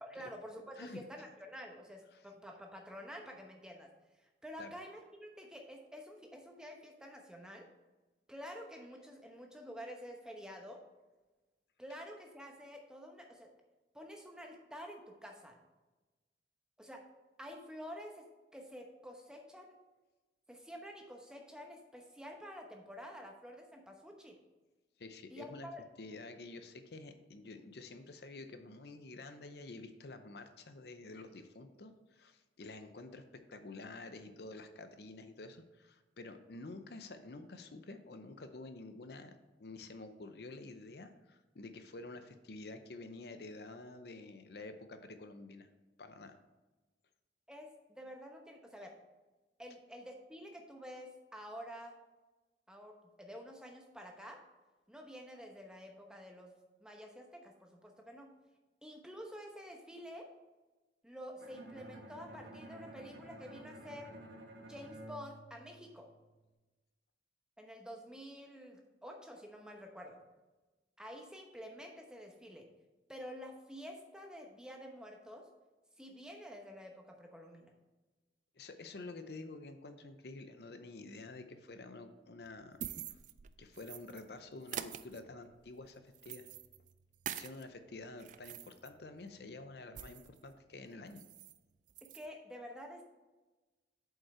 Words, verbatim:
Claro, por supuesto, es fiesta nacional, o sea, es pa, pa, pa, patronal, para que me entiendas. Pero acá claro. imagínate que es, es, un, es un día de fiesta nacional, claro que en muchos, en muchos lugares es feriado, claro que se hace toda una, o sea, pones un altar en tu casa, o sea, hay flores que se cosechan, se siembran y cosechan especial para la temporada, la flor de cempasúchil. Sí, sí, y es una festividad que yo sé que, yo, yo siempre he sabido que es muy grande allá y he visto las marchas de, de los difuntos y las encuentro espectaculares y todo, las catrinas y todo eso, pero nunca, esa, nunca supe o nunca tuve ninguna, ni se me ocurrió la idea de que fuera una festividad que venía heredada de la época precolombina, para nada. Es, de verdad no tiene, o sea, a ver, el, el desfile que tú ves ahora, ahora, de unos años para acá, no viene desde la época de los mayas y aztecas, por supuesto que no. Incluso ese desfile lo, se implementó a partir de una película que vino a hacer James Bond a México en el dos mil ocho, si no mal recuerdo. Ahí se implementa ese desfile, pero la fiesta de Día de Muertos sí viene desde la época precolombina. Eso, eso es lo que te digo que encuentro increíble. No tenía idea de que fuera una... una... que fuera un retazo de una cultura tan antigua esa festividad. Siendo una festividad tan importante también, sería una de las más importantes que hay en el año. Es que de verdad es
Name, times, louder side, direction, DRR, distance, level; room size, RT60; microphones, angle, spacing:
voice 1, 0.0-3.9 4.2-7.7 8.3-10.8 11.8-13.5 13.9-15.6 16.8-17.0 17.4-18.2 18.5-19.7 20.5-24.4 25.3-25.8 47.5-49.0 49.6-52.0 52.7-54.4 54.9-56.5 56.8-58.3 58.8-60.3 61.0-64.1 64.7-66.1 67.6-70.2 71.0-72.7 73.1-75.4 76.0-77.7 92.1-93.0, equal, 5° right, 2 dB, 0.9 m, -49 dB
voice 2, 25.0-25.7 26.0-39.3 39.6-45.7 46.0-46.4 78.6-82.8 83.1-83.2 83.6-86.5 87.3-91.2, left 2 dB, 65° left, 8 dB, 0.6 m, -49 dB
Bowed string instrument, 61.4-66.3, right 1 dB, 85° right, 1.4 m, -52 dB
sound 1, 82.5-84.2 84.6-87.6 88.0-90.4 90.7-90.8 91.1-91.6 91.9-92.3, right 9 dB, 45° right, 0.3 m, -46 dB
7.6 x 5.4 x 4.4 m, 1.2 s
head